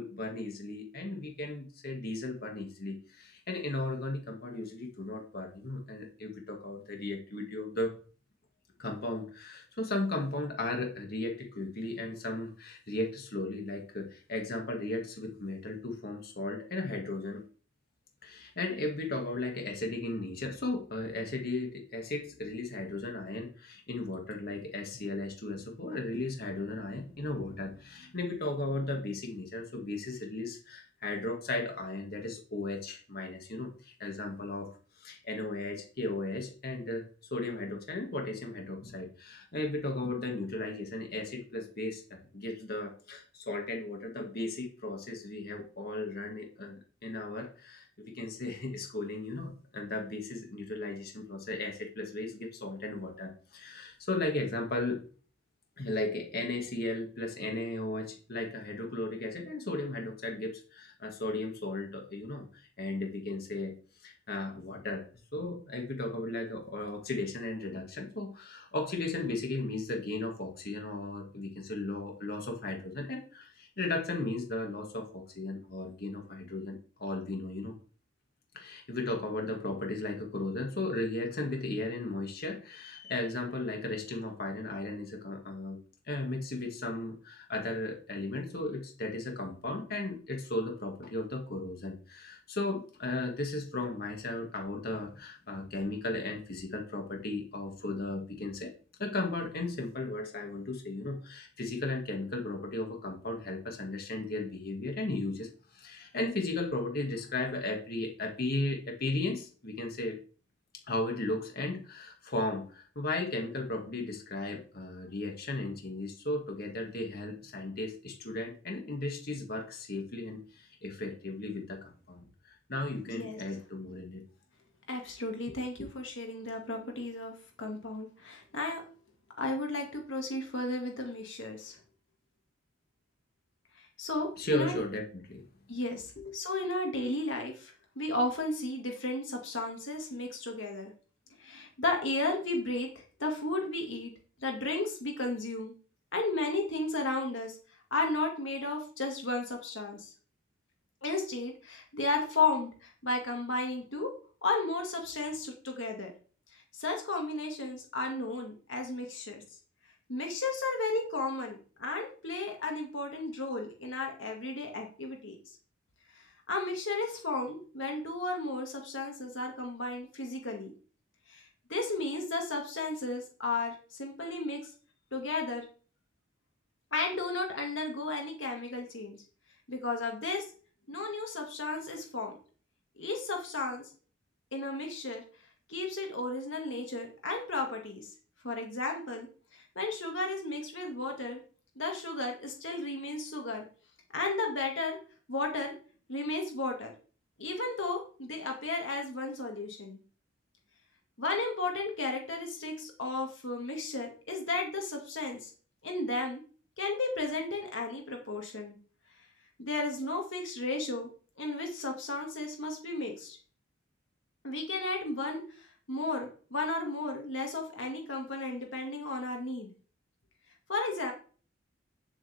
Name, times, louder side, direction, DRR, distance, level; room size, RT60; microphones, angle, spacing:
voice 1, 0.0-7.9 8.8-17.4 18.2-34.7 35.0-37.0 37.3-55.0 55.8-63.8 64.0-77.8 78.5-85.8 86.1-98.7 99.0-110.2 110.9-124.2 134.4-135.4, left 2 dB, 55° left, 2 dB, 2.1 m, -36 dB
voice 2, 123.1-123.4 124.9-128.8 129.4-131.8 133.8-134.8 135.7-140.9 141.4-144.1 144.4-145.7 146.1-147.6 147.9-150.1 151.0-154.1 154.4-156.1 156.5-159.4 160.1-165.4 166.2-170.7 171.3-171.4 171.7-174.6 175.1-175.6 176.9-179.2 179.7-180.4 180.9-182.4 183.0-183.9 184.5-185.2 185.7-188.1 188.4-189.3 189.5-191.4 191.8-193.7 194.1-195.0 195.3-195.7 196.1-196.9 197.4-200.0 201.2-205.5 205.8-206.4 206.8-208.8 209.6-211.1 211.4-213.4 214.4-219.7 220.7-221.1, left 2 dB, 85° left, 2 dB, 2.2 m, -34 dB
9.8 x 7.8 x 3.5 m, 0.39 s
head